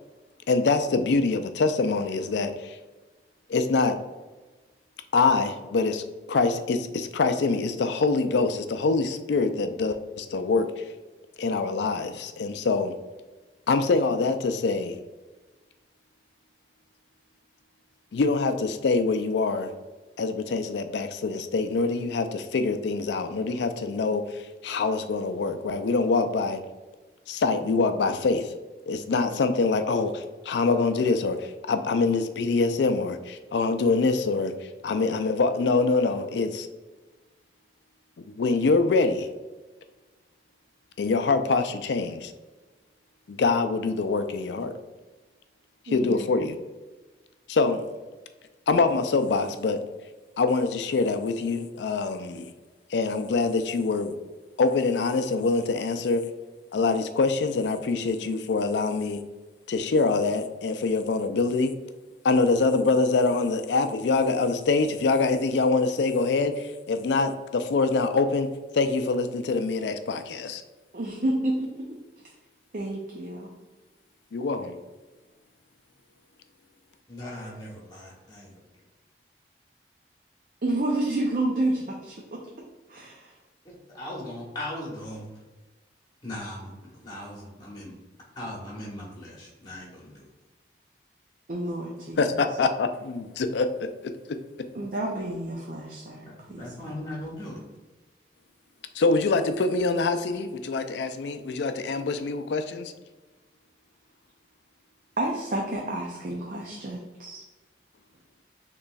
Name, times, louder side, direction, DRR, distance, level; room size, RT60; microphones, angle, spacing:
voice 1, 0.5-2.8 3.5-4.0 5.1-10.8 11.4-12.9 13.7-15.0 18.1-19.7 20.2-26.6 27.3-28.5 28.9-36.7 38.3-39.3 41.0-42.3 43.3-44.8 45.9-46.6 47.5-47.8 48.7-49.8 50.4-52.5 52.9-54.2 54.6-56.2 56.7-59.2 59.7-61.7 62.2-68.5 68.7-70.6 74.3-74.8 92.2-93.7 98.9-102.9, left 3 dB, 70° left, 9 dB, 0.4 m, -25 dB
voice 2, 45.9-46.2 70.9-71.7 72.7-73.5 80.6-82.4 82.9-83.3 91.5-92.2 94.7-96.9 105.2-107.4, right 1 dB, 45° right, -1 dB, 0.5 m, -30 dB
voice 3, 77.1-78.6 83.6-85.3 86.2-87.9 88.3-90.2 96.3-97.6, left 1 dB, 20° left, -3 dB, 1.3 m, -39 dB
6.5 x 3.0 x 2.3 m, 1.2 s
head